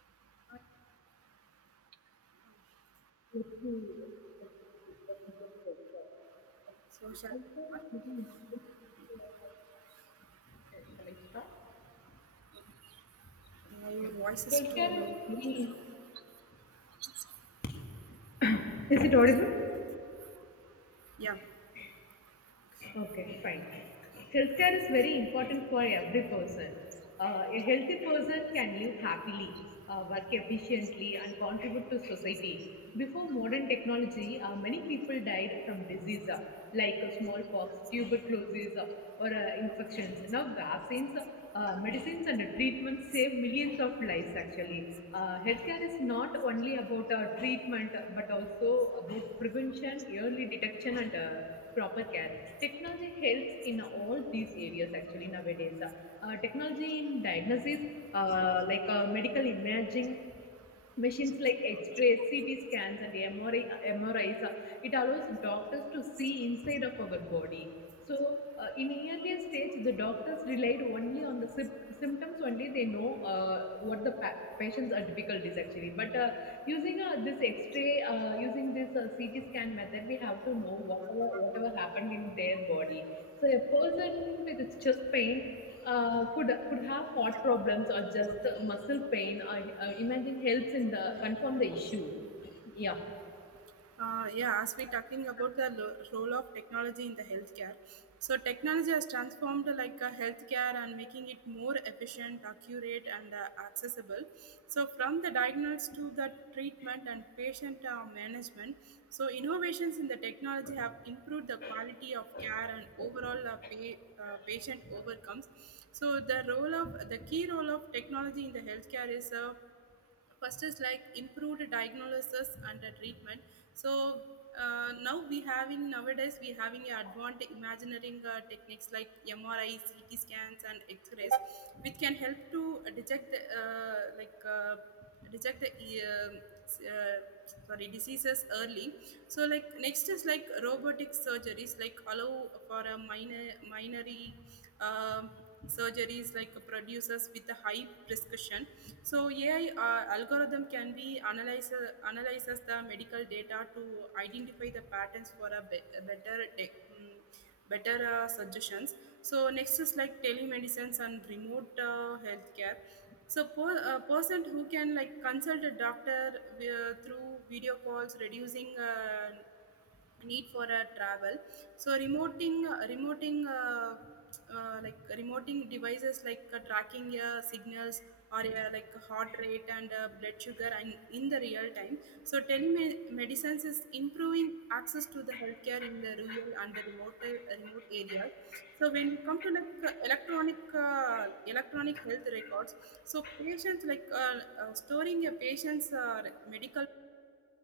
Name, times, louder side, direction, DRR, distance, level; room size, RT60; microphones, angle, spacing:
voice 1, 3.3-4.0 5.7-6.0 7.3-8.3 9.1-9.3 10.7-11.5 14.0-14.1 14.5-15.8 17.7-17.8 18.4-19.6 21.8-21.9 22.8-23.9 24.1-26.8 27.2-29.5 29.9-32.6 32.9-36.4 36.7-38.9 39.2-41.3 41.5-44.8 45.1-51.4 51.8-55.9 56.2-57.8 58.1-60.1 61.0-67.7 68.1-71.7 72.0-83.0 83.4-85.5 85.8-92.1 92.7-93.0 110.7-110.8 111.6-111.8 112.3-112.5 113.0-113.1 113.6-113.7 114.3-114.4 114.9-115.1 178.4-178.5 185.3-185.4 186.3-186.4 186.7-186.9 187.2-187.3 188.1-188.2 193.2-193.4, left 3 dB, 45° left, 5 dB, 1.8 m, -33 dB
voice 2, 7.0-7.3 7.7-7.8 12.5-12.6 13.7-15.2 15.5-15.6 17.0-17.3 21.2-21.4 81.3-81.4 94.0-97.7 98.3-104.3 104.8-108.8 109.2-115.4 116.0-119.6 120.4-123.4 123.8-124.2 124.5-128.4 128.7-129.8 130.1-131.4 131.8-134.8 135.2-136.4 136.8-137.2 137.7-139.0 139.4-144.4 144.8-145.3 145.8-147.2 147.5-148.7 149.1-157.2 157.7-158.9 159.3-162.8 163.4-169.4 170.2-171.4 171.9-174.0 174.5-178.0 178.3-178.8 179.1-182.0 182.3-188.3 188.8-192.7 193.1-196.9, right 6 dB, 80° right, 16 dB, 0.7 m, -36 dB
21.5 x 18.0 x 8.7 m, 2.4 s
head